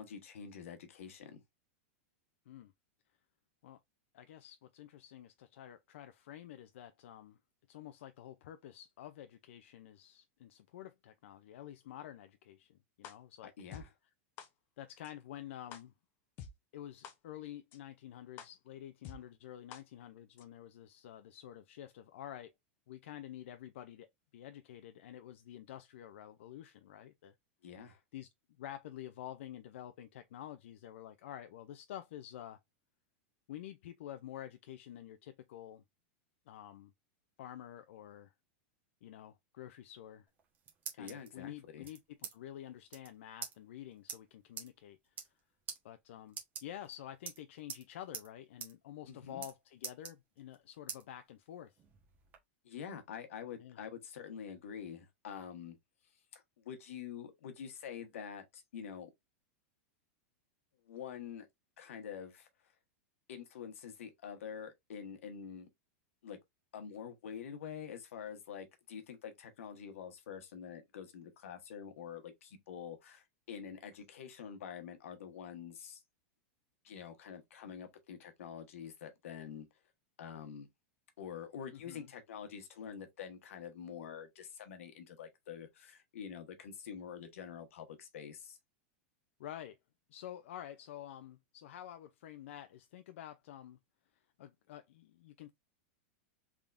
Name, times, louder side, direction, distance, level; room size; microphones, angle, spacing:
voice 1, 0.0-1.4 13.6-13.9 27.6-28.0 41.0-41.9 49.1-49.4 52.6-55.8 56.3-59.1 60.8-61.5 61.8-62.5 63.3-65.7 66.2-66.4 66.7-76.0 76.8-79.7 80.2-80.7 81.2-88.6, left 7 dB, 90° left, 1.2 m, -46 dB
voice 2, 4.1-7.4 7.7-13.5 14.8-15.9 16.7-22.5 22.9-27.3 28.1-28.3 28.6-32.6 33.5-35.8 36.5-36.9 37.4-38.3 39.0-40.3 40.9-45.3 45.8-51.8 53.6-53.8 81.7-82.1 89.4-89.8 90.1-93.8 94.1-95.5, left 11 dB, 70° left, 0.4 m, -49 dB
sound 1, 13.0-13.1 13.7-13.8 14.4-14.5 15.0-15.1 15.7-15.8 16.4-16.5 17.0-17.1 17.7-17.8 18.4-18.5 19.0-19.2 19.7-19.8 20.4-20.5, left 9 dB, 35° left, 0.6 m, -47 dB
sound 2, 40.3-41.3 41.8-42.3 42.6-42.7 42.9-43.1 43.4-43.5 44.1-44.2 44.6-44.7 45.1-45.4 45.7-45.8 46.3-46.9 47.3-47.8 48.1-48.3 48.6-48.7 49.0-49.5 49.8-50.5 50.9-51.0 51.5-52.4, right 7 dB, 25° right, 1.0 m, -44 dB
3.6 x 3.4 x 2.5 m
supercardioid pair, 160°, 7 cm